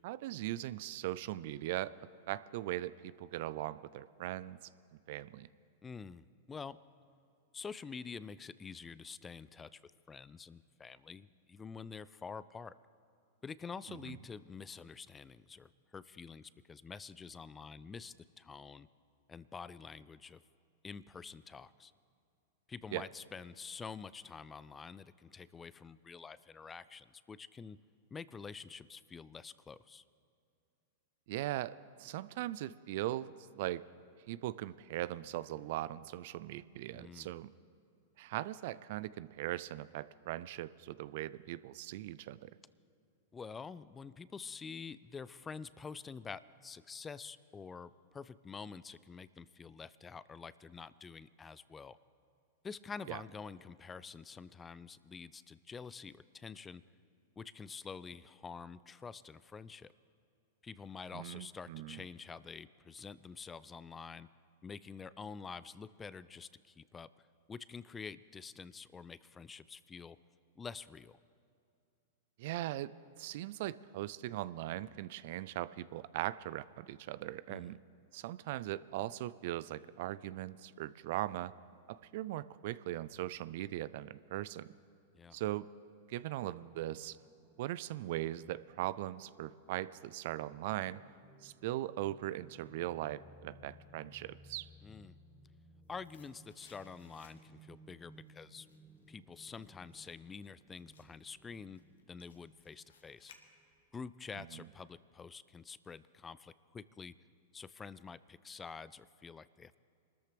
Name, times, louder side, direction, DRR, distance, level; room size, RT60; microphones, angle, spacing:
voice 1, 0.0-2.0 2.3-4.6 4.9-5.5 13.9-14.2 22.9-23.0 31.3-33.9 34.3-37.5 38.2-42.5 53.1-53.2 61.1-62.0 72.4-72.9 73.2-77.8 78.1-81.5 81.9-84.7 85.3-85.7 86.1-87.2 87.6-91.0 91.4-94.7 104.4-104.6, right 15 dB, 60° right, 18 dB, 0.4 m, -40 dB
voice 2, 5.8-6.8 7.5-12.7 13.4-18.9 19.3-20.4 20.8-21.9 22.7-27.8 28.1-30.0 36.9-37.3 43.3-52.0 52.6-56.8 57.4-59.9 60.6-64.3 64.6-67.1 67.5-70.2 70.6-71.2 77.5-77.7 85.1-85.4 94.8-95.2 95.9-98.7 99.1-101.8 102.1-103.3 103.9-107.1 107.5-109.8, left 5 dB, 20° left, 17 dB, 0.4 m, -48 dB
sound 1, 86.9-104.0, right 1 dB, 5° right, 1.1 m, -62 dB
sound 2, 95.6-97.7 98.1-104.0 104.3-104.4, left 5 dB, 80° left, 1.6 m, -65 dB
25.0 x 13.5 x 3.4 m, 2.5 s
hypercardioid pair, 105°, 0 cm